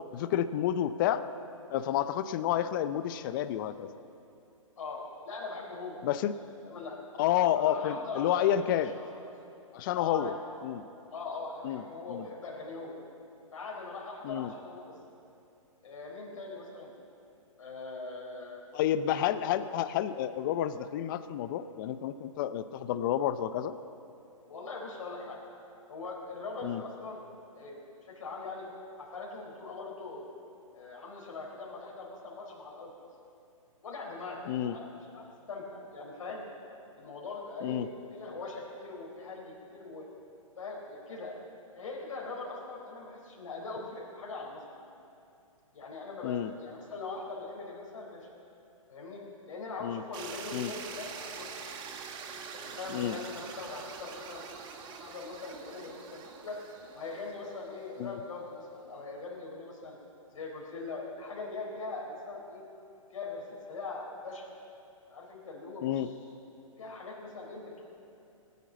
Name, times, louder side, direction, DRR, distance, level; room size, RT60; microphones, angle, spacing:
voice 1, 0.1-1.3 1.7-3.9 6.0-6.3 7.2-8.9 9.7-10.3 10.6-10.9 11.6-11.8 12.1-12.2 14.2-14.5 18.7-23.8 26.6-26.8 34.5-34.7 37.6-37.9 46.2-46.5 49.8-50.0 50.5-50.7 52.9-53.2 58.0-58.1 65.8-66.1, left 11 dB, 35° left, 12 dB, 0.5 m, -30 dB
voice 2, 4.8-6.0 6.3-7.0 7.5-9.3 9.9-10.4 11.1-13.0 13.5-14.9 15.8-16.9 17.6-18.6 24.5-25.4 25.9-27.2 27.5-28.7 29.0-30.3 30.7-33.1 33.8-36.4 37.0-37.8 38.1-40.1 40.6-41.4 41.7-44.8 45.7-48.3 48.9-51.7 52.5-54.5 55.0-56.6 56.9-60.0 60.3-62.6 63.1-64.5 65.1-66.1 66.8-67.8, left 3 dB, 70° left, -2 dB, 3.8 m, -41 dB
Future Glitch Sweep, 50.1-58.1, right 6 dB, 25° right, 1.4 m, -44 dB
18.5 x 9.4 x 7.4 m, 2.7 s
hypercardioid pair, 135°, 18 cm